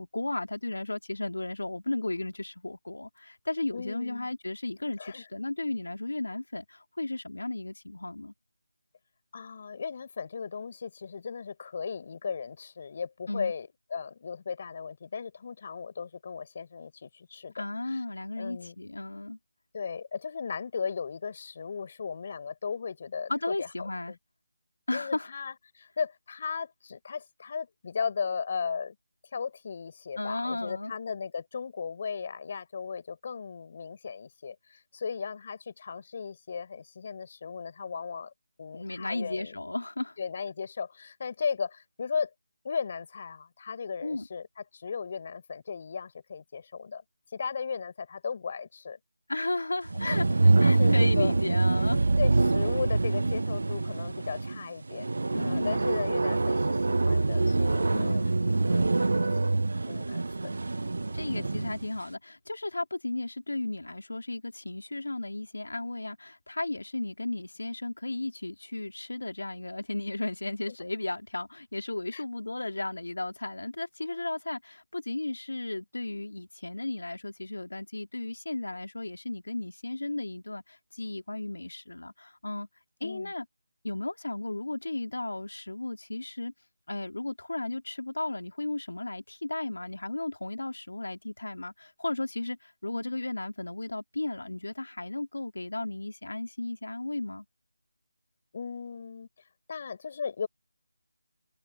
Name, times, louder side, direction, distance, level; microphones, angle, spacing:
voice 1, 0.0-8.3 13.3-13.5 17.5-19.4 23.3-24.2 24.9-25.3 30.2-30.9 38.7-40.2 44.0-44.3 49.3-50.2 50.6-52.1 55.3-55.9 57.9-58.3 61.1-82.7 83.0-83.5 83.8-86.5 86.9-97.5, left 2 dB, 80° left, 2.2 m, -34 dB
voice 2, 3.7-4.3 5.0-5.2 9.3-18.0 18.4-18.8 19.7-23.7 24.1-24.2 24.9-29.0 29.3-38.3 38.6-39.6 40.2-42.3 42.6-47.0 47.3-49.0 49.9-50.5 50.8-51.3 52.2-55.1 55.4-59.3 59.6-60.6 61.3-61.5 72.1-72.2 83.0-83.3 92.9-93.1 98.5-99.3 99.7-100.5, left 6 dB, 35° left, 4.8 m, -36 dB
sound 1, 49.8-61.9, right 3 dB, 65° right, 0.6 m, -25 dB
figure-of-eight pair, 165°, 0 cm